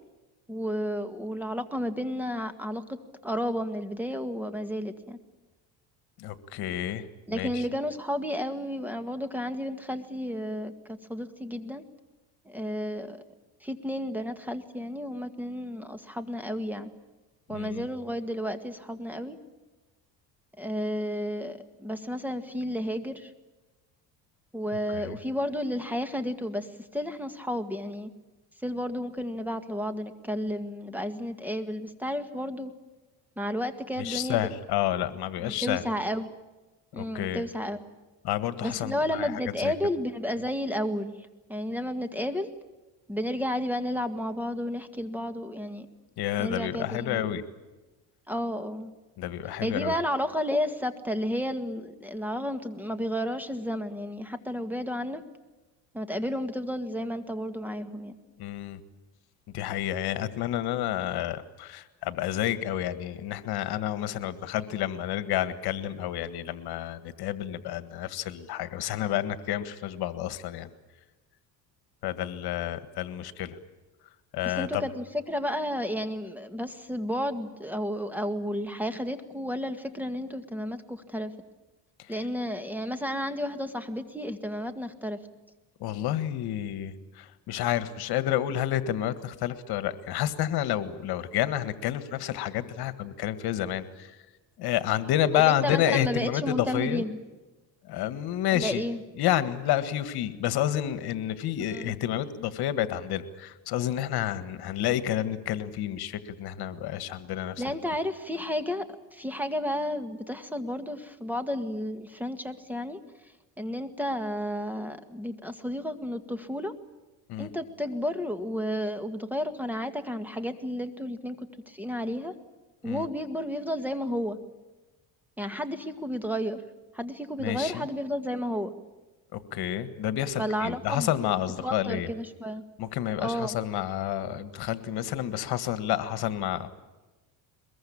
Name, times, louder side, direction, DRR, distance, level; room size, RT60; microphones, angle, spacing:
voice 1, 0.5-5.2 7.3-11.8 12.5-13.2 13.6-16.9 17.5-19.4 20.6-23.3 24.5-28.1 28.6-32.7 33.4-34.5 35.4-36.4 36.9-37.8 38.6-41.1 41.5-42.5 43.1-45.9 46.4-47.3 48.3-48.9 49.6-55.2 55.9-58.2 74.4-81.3 82.1-85.2 95.3-97.2 98.5-99.0 101.6-101.9 107.6-108.9 109.1-113.0 113.6-116.7 117.4-122.3 122.8-124.4 125.4-126.6 126.9-128.7 130.4-131.1 131.6-132.6 133.2-133.6, equal, 5° right, 9 dB, 1.8 m, -32 dB
voice 2, 6.2-7.6 17.5-17.8 24.9-25.2 34.0-35.8 36.9-37.4 38.2-39.3 39.6-39.7 46.2-47.4 49.2-49.9 58.4-58.8 59.5-70.7 72.0-73.6 74.3-74.8 85.8-94.2 94.6-97.0 97.9-98.8 99.2-107.6 117.3-117.5 122.8-123.1 127.4-127.8 129.3-132.1 132.8-136.7, left 12 dB, 70° left, 12 dB, 1.8 m, -30 dB
22.5 x 22.0 x 8.7 m, 1.1 s
cardioid pair, 115°, 40 cm